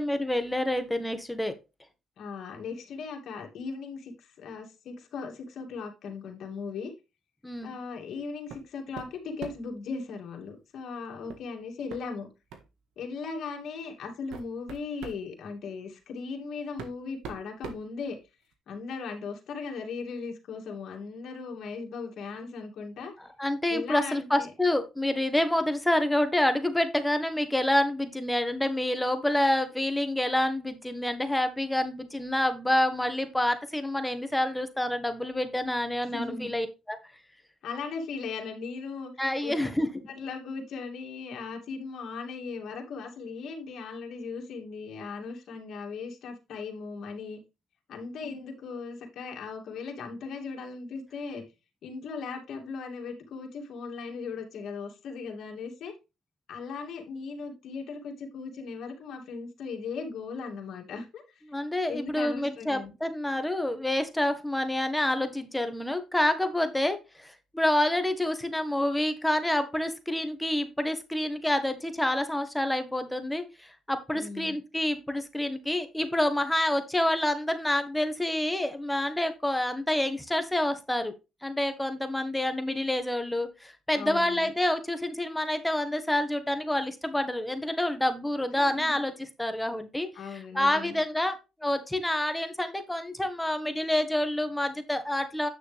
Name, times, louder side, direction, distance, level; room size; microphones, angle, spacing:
voice 1, 0.0-1.5 7.4-7.7 23.4-37.0 39.2-39.9 48.2-48.4 61.5-81.1 81.4-89.1 89.4-91.3 91.6-95.5, left 1 dB, 5° left, 1.5 m, -28 dB
voice 2, 2.2-6.9 7.6-12.3 13.0-18.2 18.7-23.1 23.7-24.5 36.1-36.5 37.6-39.1 39.4-39.5 40.1-47.4 47.9-51.4 51.8-55.9 56.5-61.2 61.9-62.9 74.1-74.6 83.9-84.5 88.5-89.0 90.1-91.0, left 5 dB, 70° left, 2.7 m, -38 dB
sound 1, 8.5-8.7 9.0-9.8 11.3-11.5 11.9-12.0 12.5-12.7 13.5-13.6 14.1-15.2 16.3-16.4 16.8-18.5, right 6 dB, 90° right, 1.6 m, -42 dB
9.5 x 6.4 x 3.5 m
cardioid pair, 90°, 0 cm